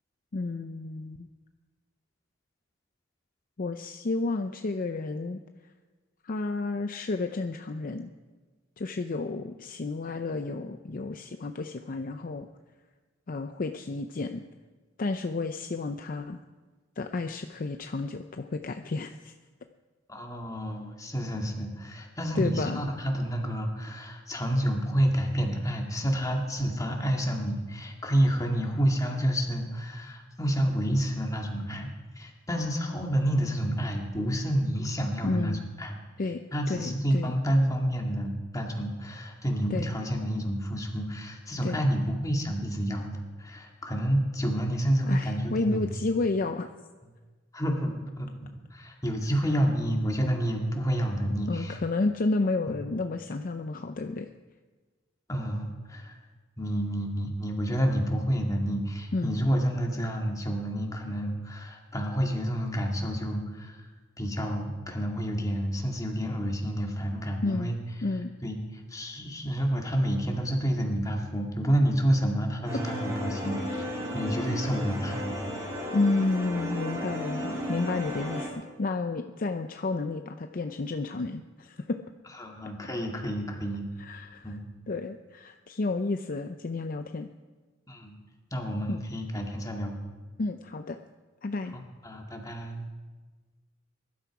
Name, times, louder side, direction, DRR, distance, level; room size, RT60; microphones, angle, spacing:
voice 1, 0.3-1.3 3.6-5.4 6.2-8.1 8.8-12.5 13.3-14.4 15.0-16.4 17.0-19.3 22.4-22.8 35.2-35.6 36.2-36.4 36.7-37.3 39.7-39.9 41.6-41.8 45.0-46.7 51.5-54.3 59.1-59.5 67.4-67.7 68.0-68.3 75.9-82.0 84.0-84.6 84.9-87.3 88.9-89.0 90.4-91.0 91.4-91.8, left 3 dB, 45° left, 7 dB, 0.5 m, -31 dB
voice 2, 20.1-31.9 32.2-36.0 36.5-45.9 47.5-48.3 48.7-51.8 55.3-56.1 56.6-63.8 64.2-67.8 68.4-68.6 68.9-75.4 82.4-83.9 84.4-84.7 87.9-88.2 88.5-90.0 91.7-92.9, equal, 15° left, 1 dB, 2.1 m, -29 dB
sound 1, 72.7-78.5, equal, 15° right, 3.2 m, -34 dB
21.5 x 12.0 x 4.8 m, 1.3 s
head